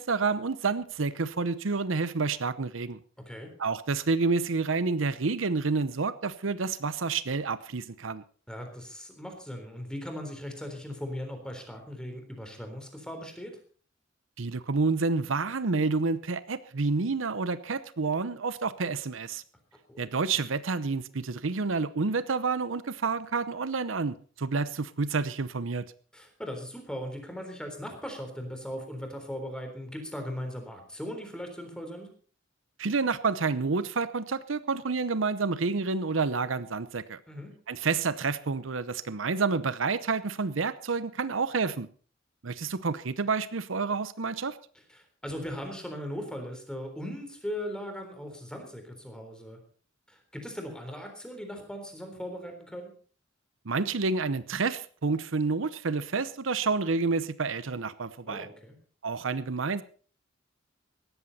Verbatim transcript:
Fensterrahmen und Sandsäcke vor den Türen helfen bei starkem Regen. Okay. Auch das regelmäßige Reinigen der Regenrinnen sorgt dafür, dass Wasser schnell abfließen kann. Ja, das macht Sinn. Und wie kann man sich rechtzeitig informieren, ob bei starkem Regen Überschwemmungsgefahr besteht? Viele Kommunen senden Warnmeldungen per App wie Nina oder CatWarn, oft auch per S M S. Ah, Der cool. deutsche Wetterdienst bietet regionale Unwetterwarnung und Gefahrenkarten online an. So bleibst du frühzeitig informiert. Ja, das ist super. Und wie kann man sich als Nachbarschaft denn besser auf Unwetter vorbereiten? Gibt es da gemeinsame Aktionen, die vielleicht sinnvoll sind? Viele Nachbarn teilen Notfallkontakte, kontrollieren gemeinsam Regenrinnen oder lagern Sandsäcke. Mhm. Ein fester Treffpunkt oder das gemeinsame Bereithalten von Werkzeugen kann auch helfen. Möchtest du konkrete Beispiele für eure Hausgemeinschaft? Also wir haben schon eine Notfallliste und wir lagern auch Sandsäcke zu Hause. Gibt es denn noch andere Aktionen, die Nachbarn zusammen vorbereiten können? Manche legen einen Treffpunkt für Notfälle fest oder schauen regelmäßig bei älteren Nachbarn Ah, vorbei. okay. Auch eine gemeinsame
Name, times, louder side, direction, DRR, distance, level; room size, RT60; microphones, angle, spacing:
voice 1, 0.0-3.0 3.6-8.2 14.4-19.4 20.0-25.9 32.8-37.2 37.7-41.9 42.4-44.6 53.6-58.5 59.0-59.8, right 4 dB, 80° right, 15 dB, 0.8 m, -29 dB
voice 2, 3.2-3.5 8.5-13.6 19.9-20.1 20.3-20.4 26.1-32.1 37.3-37.5 44.9-49.6 50.1-52.9 58.3-58.8, equal, 5° left, 5 dB, 3.8 m, -39 dB
17.5 x 14.0 x 4.2 m, 0.42 s
head